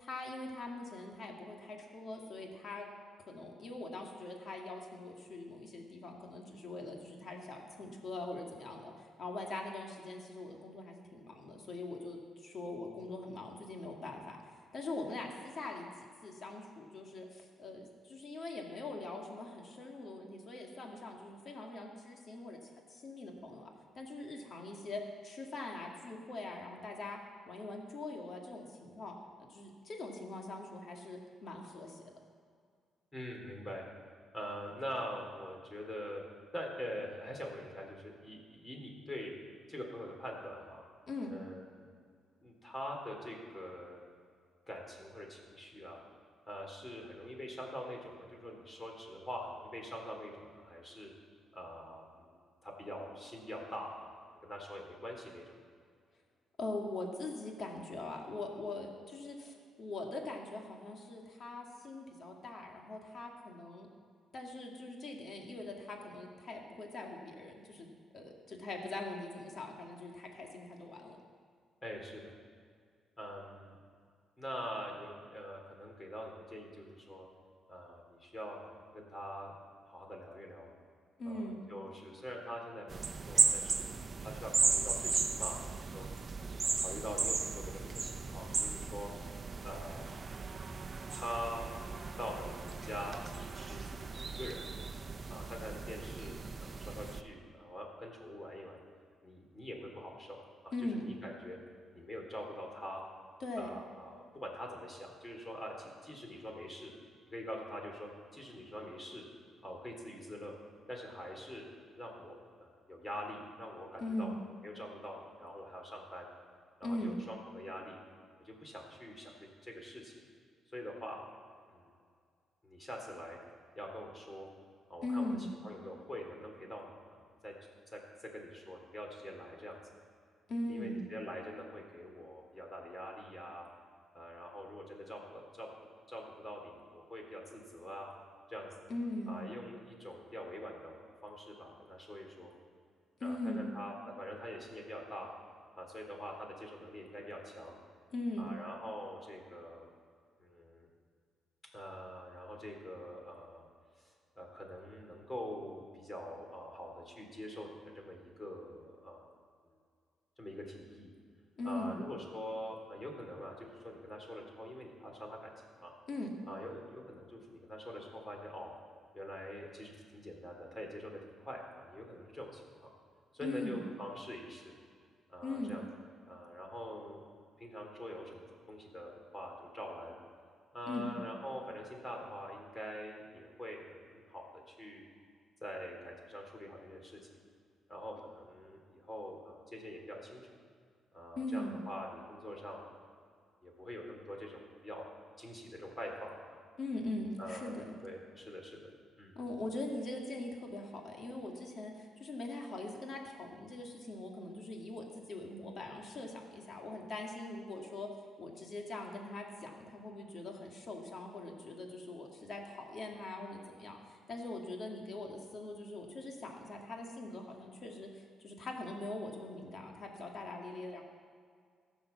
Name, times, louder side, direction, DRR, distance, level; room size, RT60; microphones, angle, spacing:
voice 1, 0.0-2.9 3.3-15.9 16.2-22.6 22.9-27.2 27.5-32.0 41.1-41.3 56.6-63.9 64.3-67.9 68.1-71.2 81.2-81.6 100.7-101.1 103.4-103.7 114.0-114.4 116.8-117.2 125.0-125.5 130.5-131.1 138.9-139.4 143.2-143.7 148.1-148.5 161.6-162.0 166.1-166.3 173.4-173.8 175.4-175.7 180.9-181.1 191.4-191.8 196.8-198.0 199.4-208.1 208.4-221.0, left 2 dB, 50° left, 1 dB, 2.1 m, -42 dB
voice 2, 33.1-33.8 34.3-36.2 36.5-39.3 39.7-40.8 41.3-41.9 42.4-44.0 44.7-46.0 46.5-51.1 51.5-52.3 52.6-54.1 54.4-55.6 71.8-72.3 73.2-73.8 74.4-77.2 77.7-79.5 79.8-80.7 81.2-86.1 86.6-89.1 89.6-90.5 91.1-91.7 92.2-94.7 95.3-98.8 99.2-100.4 100.6-101.6 101.9-103.0 103.6-106.9 107.3-109.3 109.6-110.5 110.9-111.7 112.0-112.3 112.6-114.3 114.6-116.3 116.8-118.0 118.4-120.2 120.7-121.2 121.7-121.9 122.6-123.4 123.7-124.5 124.9-125.3 125.6-127.5 127.9-128.0 128.3-129.8 130.7-133.7 134.1-135.7 136.1-138.1 138.5-138.7 139.3-142.5 143.2-145.3 145.8-147.8 148.4-149.9 150.4-150.9 151.7-153.7 154.4-159.3 160.4-161.1 161.6-165.9 166.5-168.7 169.1-172.9 173.3-174.7 175.3-175.8 176.3-177.2 177.6-180.2 180.7-185.1 185.6-187.2 187.9-190.4 191.1-192.9 193.6-195.0 195.4-196.6 197.4-197.7 198.0-198.8 199.2-199.4, equal, 20° left, 1 dB, 3.6 m, -45 dB
sound 1, 82.9-97.2, right 4 dB, 35° right, 0.8 m, -36 dB
16.0 x 7.1 x 7.3 m, 2.1 s
cardioid pair, 90°, 0 cm